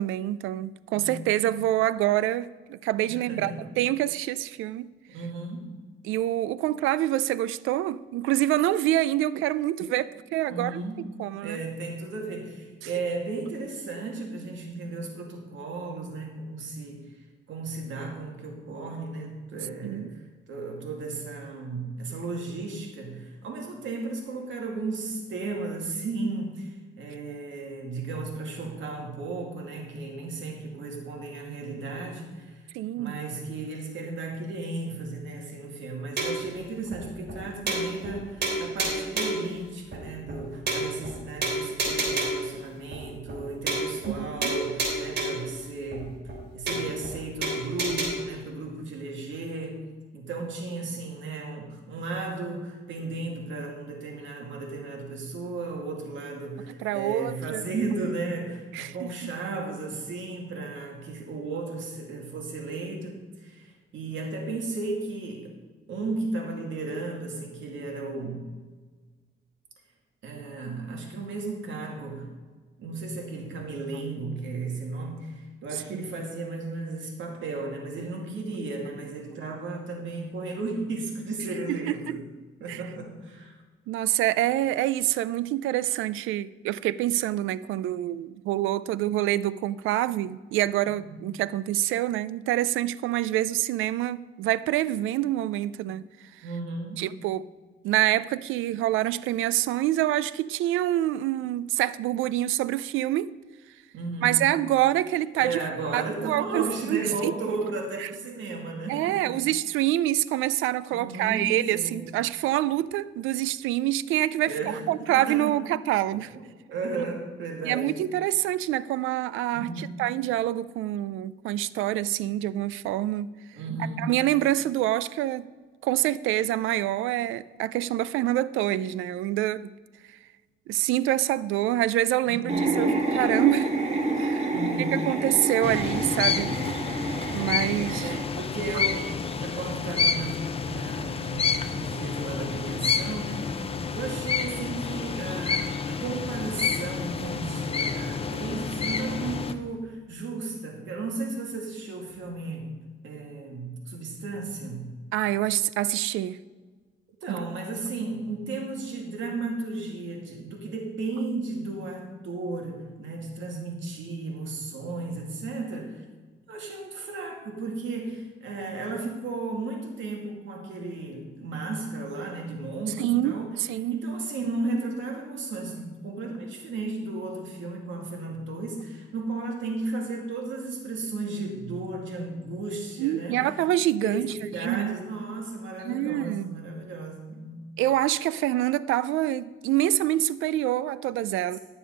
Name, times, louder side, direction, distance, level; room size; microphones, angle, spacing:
voice 1, 0.0-4.9 6.0-10.8 11.2-11.6 19.8-20.2 32.7-33.2 44.1-44.6 56.8-57.6 58.7-59.0 75.9-76.1 81.7-82.2 82.7-82.8 83.9-96.0 97.0-97.5 97.8-103.3 104.2-105.6 105.9-107.3 108.0-108.1 108.9-114.5 114.9-116.3 117.7-123.3 124.0-125.5 125.8-129.7 130.7-133.8 134.2-136.6 137.3-138.1 155.1-156.4 157.3-157.4 173.0-174.0 183.0-184.3 184.6-185.0 185.8-186.6 187.8-191.6, right 14 dB, 90° right, 0.4 m, -26 dB
voice 2, 0.9-1.3 3.1-3.6 5.1-5.7 10.5-11.2 11.4-17.1 17.5-20.1 20.5-32.6 33.0-46.1 46.5-49.8 50.1-65.6 65.9-68.5 70.2-72.3 72.8-82.2 82.6-83.6 91.1-91.2 96.4-97.1 103.9-104.4 105.4-109.4 110.9-112.0 114.5-115.6 116.1-116.4 116.7-118.0 119.5-120.0 123.5-124.1 132.2-132.8 134.5-135.1 137.8-143.6 143.9-152.7 153.0-154.9 157.2-166.0 166.5-173.6 173.9-183.5 184.0-187.6, right 3 dB, 70° right, 2.4 m, -34 dB
sound 1, 36.2-36.5 36.9-37.0 37.3-37.4 37.7-38.2 38.4-39.5 39.9-40.0 40.3-40.4 40.7-41.1 41.4-42.5 42.9-43.0 43.3-43.4 43.7-44.2 44.4-45.5 45.9-46.0 46.3-46.4 46.7-47.1 47.4-48.1, right 2 dB, 55° right, 3.6 m, -29 dB
sound 2, 132.5-138.2, right 2 dB, 35° right, 1.9 m, -28 dB
sound 3, 135.6-149.5, left 5 dB, 30° left, 0.7 m, -29 dB
12.0 x 6.9 x 5.3 m
cardioid pair, 90°, 20 cm